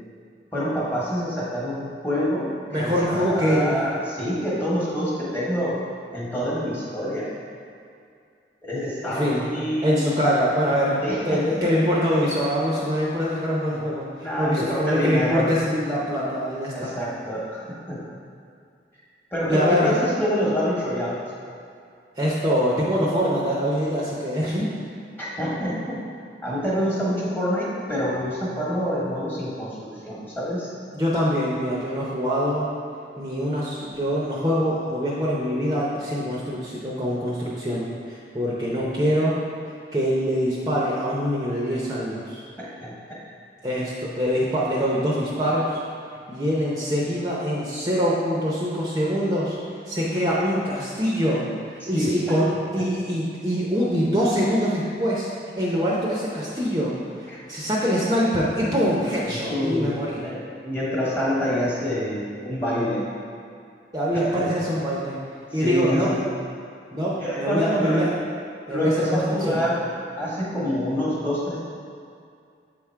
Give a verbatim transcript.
fueron capaces de sacar un juego que Mejor juego que... está, sí, que todos los juegos que tengo en toda mi historia. Está sí, en su cara. Bueno, a ver, sí. ¿qué, ¿qué le importa a Ubisoft? A Ubisoft no le importa sacar un buen juego. Nah, Ubisoft lo que le importa es la plata. Exacto. Pero ¿qué piensas tú de los Battle Royales? Esto, tipo de Fortnite, así que... A mí también me gusta mucho Fortnite, pero me gusta jugarlo en modo sin construcción, ¿sabes? Yo también, mira, yo no he jugado ni una... Yo no juego, no voy a jugar en mi vida sin construcción, con construcción, porque no quiero que le dispare a un niño de diez años. Esto, le, disparo, le doy dos disparos y él enseguida, en cero punto cinco segundos, se crea un castillo. Sí. Y, con, y, y, y, un, y dos segundos después, en lo alto de ese castillo, se saca el sniper y ¡pum! Headshot y me morí. Mientras salta y hace un baile. Ya había partes de un baile. Y sí, digo, no, no, pero no, no, no, lo empecé a jugar hace como unos dos, tres,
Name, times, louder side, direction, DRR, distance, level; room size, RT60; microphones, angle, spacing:
voice 1, 0.5-5.8 6.1-7.3 8.6-10.1 11.0-11.6 13.7-13.8 14.2-15.5 16.7-18.0 19.3-21.2 25.2-26.0 26.4-30.7 42.6-43.2 51.8-52.4 52.8-52.9 57.3-57.4 59.2-59.9 60.2-63.1 64.1-64.5 65.5-66.2 67.2-68.1 68.7-69.8 70.2-71.6, equal, 10° left, -6 dB, 1.2 m, -27 dB
voice 2, 2.7-3.7 9.0-9.4 9.8-14.1 14.4-16.9 19.5-19.9 22.2-24.7 30.9-32.7 33.2-39.3 39.9-42.4 43.6-45.8 46.3-49.6 49.8-51.4 51.9-55.3 55.6-56.9 57.5-60.2 63.9-65.2 65.5-66.1 66.9-68.1 68.7-69.6, equal, 20° right, -5 dB, 0.7 m, -24 dB
7.7 x 3.6 x 4.5 m, 2.4 s
head